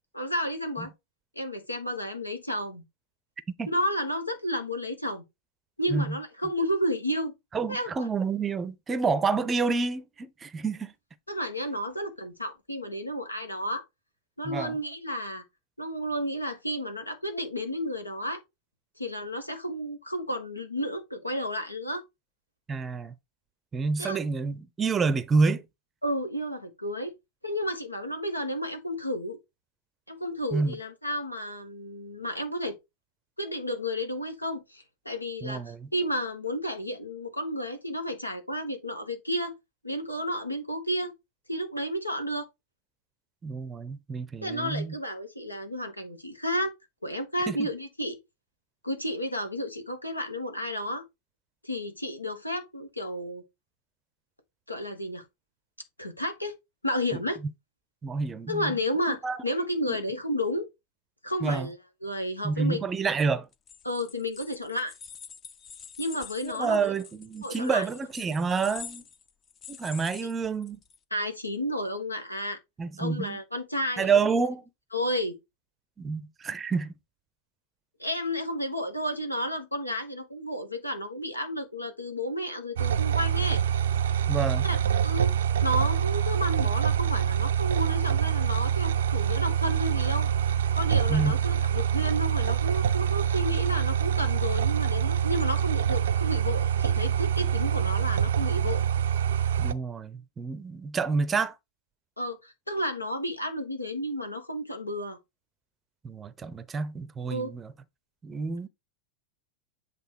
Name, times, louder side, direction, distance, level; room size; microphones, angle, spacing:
voice 1, 0.1-0.9 1.3-2.8 3.7-5.2 5.8-7.3 7.7-8.1 11.3-13.8 14.4-15.4 15.8-18.4 19.0-22.0 24.0-24.2 26.0-27.1 27.4-29.4 30.1-32.8 33.4-39.5 39.8-41.1 41.5-42.5 44.4-46.7 47.0-48.2 48.8-51.0 51.6-53.4 54.7-55.2 56.0-56.5 56.8-57.4 58.5-60.7 61.2-61.8 62.0-62.9 63.8-64.9 66.0-66.9 67.4-67.8 71.1-72.6 73.0-74.2 74.9-75.4 78.0-83.6 84.6-85.3 85.6-90.3 90.7-98.8 102.2-105.2 107.3-107.5, equal, 85° left, 1.1 m, -32 dB
voice 2, 7.5-10.9 14.4-14.8 22.7-23.1 23.7-25.6 30.5-30.8 35.4-35.9 43.4-44.9 47.5-47.7 57.1-57.2 58.0-58.7 59.1-59.4 59.9-60.0 61.4-61.7 62.4-63.5 66.4-69.0 69.7-70.8 72.8-73.4 74.0-74.6 76.0-76.9 84.3-84.7 91.1-91.4 99.6-101.5 106.0-107.7 108.2-108.7, right 4 dB, 20° right, 0.6 m, -28 dB
sound 1, 63.5-71.0, left 6 dB, 25° left, 0.6 m, -46 dB
sound 2, 82.8-99.7, right 9 dB, 60° right, 0.4 m, -25 dB
8.0 x 3.1 x 4.4 m
figure-of-eight pair, 90°, 0 cm